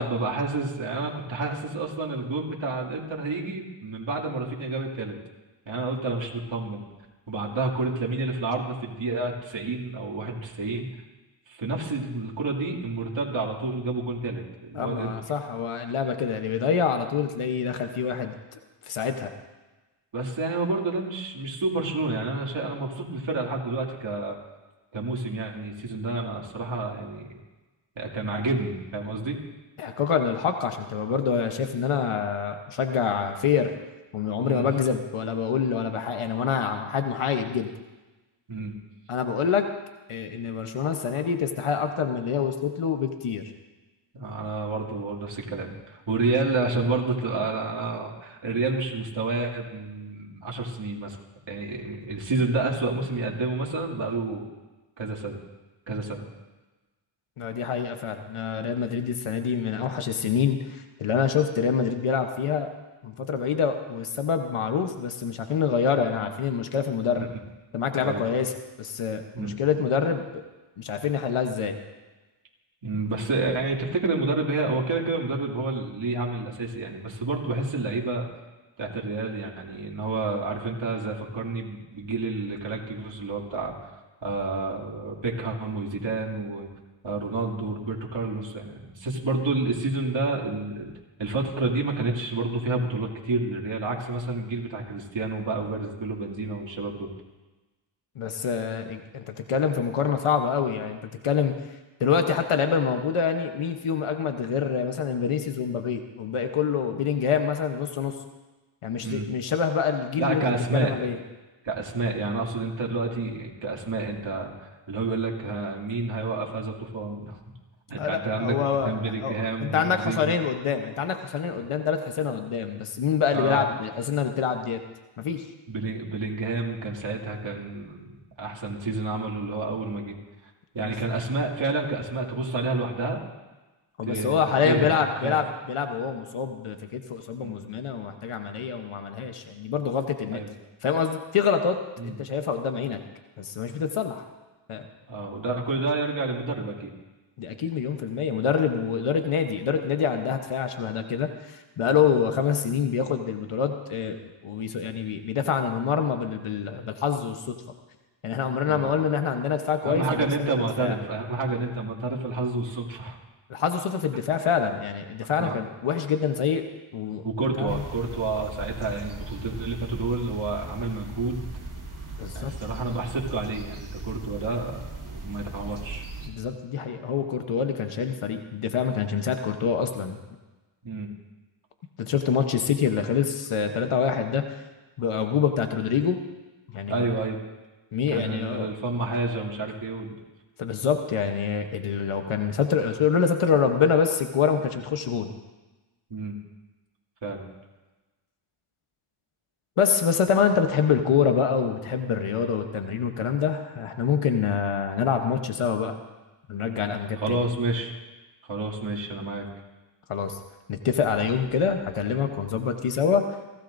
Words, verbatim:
ببقى حاسس، يعني انا كنت حاسس اصلا الجول بتاع الانتر هيجي من بعد ما رافينيا جاب التالت. يعني انا قلت انا مش مطمن، وبعدها كرة لامين اللي في العارضة في الدقيقة تسعين او واحد وتسعين، في نفس الكرة دي المرتدة على طول جابوا جول تالت اللي هو اما الانتر. صح، هو اللعبة كده اللي بيضيع على طول تلاقيه دخل فيه واحد في ساعتها. بس يعني هو برضه ده مش مش سوبر برشلونة. يعني انا شا... انا مبسوط بالفرقة لحد دلوقتي ك كموسم. يعني السيزون ده انا الصراحة يعني كان عاجبني، فاهم قصدي؟ احقاقا للحق، عشان تبقى برضه شايف ان انا مشجع فير، ومن عمري ما امم بكذب ولا بقول ولا بحق يعني، وانا حد محايد جدا. امم انا بقول لك إيه، ان برشلونه السنه دي تستحق اكتر من اللي هي وصلت له بكتير. انا برضه بقول نفس الكلام. والريال عشان برضه تبقى أنا- الريال مش في مستواه من 10 سنين مثلا. يعني السيزون ده اسوأ موسم يقدمه مثلا بقاله كذا سنة، كذا سنة. لا، دي حقيقه فعلا. أنا ريال مدريد السنه دي من اوحش السنين اللي انا شفت ريال مدريد بيلعب فيها من فتره بعيده، والسبب معروف بس مش عارفين نغيره. يعني عارفين المشكله في المدرب، مم. انت معاك لعيبه ايوه. كويسه بس مم. مشكله مدرب مش عارفين نحلها ازاي. مم. بس يعني تفتكر المدرب، هي هو كده كده المدرب هو اللي ليه عامل الاساسي يعني. بس برضه بحس اللعيبه بتاعت الريال، يعني ان هو عارف انت زي فكرني بجيل الجالاكتيكوس اللي هو بتاع آه بيكهام وزيدان ورونالدو وروبرتو كارلوس. يعني بس برضه السيزون ده ال- الفتره دي ما كانتش برضه فيها بطولات كتير للريال، عكس مثلا الجيل بتاع كريستيانو بقى وجاريث بيل وبنزيما والشباب دول. بس آه، انت بتتكلم في مقارنه صعبه قوي. يعني انت بتتكلم دلوقتي حتى اللعيبه الموجوده، يعني مين فيهم اجمد غير مثلا فينيسيوس ومبابي، والباقي كله بيلينجهام مثلا نص نص. يعني مش مش مم. شبه بقى الجيل لا اللي انت بتتكلم كأسماء، عليه. كأسماء يعني أقصد أنت دلوقتي كأسماء أنت اللي هو يقول لك ها- مين هيوقف هذا الطوفان. أنت لا أنت لا، عندك هو كان هو- انت بيلينجهام عندك حصانين وبنزيما. قدام، انت عندك حصانين قدام، ثلاث حصانه قدام، بس مين بقى اللي بيلعب آه الحصانه اللي بتلعب ديت؟ مفيش. بيلي- بيلينجهام كان ساعتها كان أحسن سيزون عمله اللي هو أول ما جه. يعني كان أسماء فعلا، كأسماء تبص عليها لوحدها هو بس هو ت- حاليا تبهر بيلعب تبهر. بيلعب بيلعب وهو مصاب في كتفه اصابه مزمنه ومحتاج عمليه وما عملهاش. يعني دي برضه غلطه الم... أيوه. فاهم قصدي؟ في غلطات انت مم. شايفها قدام عينك بس مش بتتصلح. ف- اه وده كل ده يرجع للمدرب أكيد. دي اكيد مليون في الميه مدرب واداره نادي. اداره نادي عندها دفاع شبه ده كده بقاله خمس سنين بياخد البطولات، آه، وبيس... يعني بي- بيدافع عن المرمى بال... بال... بالحظ والصدفه. يعني احنا عمرنا ما قلنا ان احنا عندنا دفاع اهم كويس، احنا حاجه ان انت وصلنا معترف، للدفاع. اهم حاجه ان انت معترف بالحظ والصدفه. الحظ والصدفه في الدفاع فعلا. يعني دفاعنا كان اه وحش جدا سيء وكورتوا، ودفاع. كورتوا ساعتها يعني البطولتين اللي فاتوا دول هو عمل مجهود. يعني بالظبط. الصراحه انا بحسدكوا عليه، يعني كورتوا ده ما يتعوضش. بالظبط، دي حقيقة. هو كورتوا اللي كان شايل الفريق، الدفاع ما كانش مساعد كورتوا اصلا. امم انت شفت ماتش السيتي اللي خلص آه، ثلاثة واحد ده بأعجوبة بتاعت رودريجو. يعني ايوه ايوه. مي كان يعني ال- آه، الفم حاجه ومش عارف ايه و... بالظبط. يعني ال- لو كان ستر لولا ستر ربنا بس الكوره ما كانتش بتخش جول. امم فعلا. بس بس طبعا انت بتحب الكوره بقى وبتحب الرياضه والتمرين والكلام ده، احنا ممكن آه، نلعب ماتش سوا بقى ونرجع الامجاد خلاص تاني. ماشي، خلاص ماشي انا معاك. خلاص، نتفق على يوم كده هكلمك ونظبط فيه سوا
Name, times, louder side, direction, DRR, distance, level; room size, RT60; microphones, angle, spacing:
voice 1, 0.0-5.2 5.7-6.8 7.3-10.9 11.5-15.1 20.1-24.4 24.9-27.3 28.0-29.4 34.4-34.7 38.5-38.8 44.1-51.2 51.5-54.4 55.0-55.4 55.9-56.2 67.1-67.3 68.0-68.2 69.3-69.6 72.8-78.3 78.8-83.9 84.2-86.7 87.0-90.9 91.2-97.1 109.0-109.3 110.2-111.0 111.6-117.4 117.9-118.6 118.8-120.4 121.5-121.6 123.3-123.7 125.7-128.1 128.4-130.2 130.7-133.2 134.1-135.4 137.4-137.5 140.3-140.5 142.0-142.1 145.1-146.9 158.7-158.9 159.8-163.2 165.4-165.6 167.2-171.5 172.3-174.8 175.1-176.1 180.8-181.1 186.9-187.4 188.1-190.2 196.1-196.4 197.2-197.5 207.2-208.0 208.4-209.5, right 3 dB, 65° right, -2 dB, 2.6 m, -29 dB
voice 2, 14.7-18.4 18.9-19.3 29.8-33.7 34.1-37.7 39.1-39.7 40.1-43.4 57.4-62.7 63.0-67.3 67.7-68.5 68.8-70.2 70.8-71.8 98.2-101.5 102.0-108.1 108.8-110.4 110.7-111.2 118.0-118.9 119.2-124.8 125.2-125.4 130.8-130.9 134.0-140.4 140.8-141.8 142.0-143.0 143.4-144.2 144.7-144.8 147.4-154.2 154.4-157.5 158.2-160.5 160.8-161.0 163.5-166.6 166.9-167.2 167.6-167.8 172.2-172.5 176.3-180.2 182.0-184.6 185.0-186.2 186.7-187.1 187.9-188.7 190.6-195.3 199.8-206.0 206.5-207.4 210.1-210.4 210.7-213.2, left 7 dB, 90° left, 6 dB, 1.0 m, -26 dB
sound 1, 167.7-176.3, right 2 dB, 40° right, 3.5 m, -38 dB
24.0 x 16.5 x 2.6 m, 1.2 s
cardioid pair, 65°, 49 cm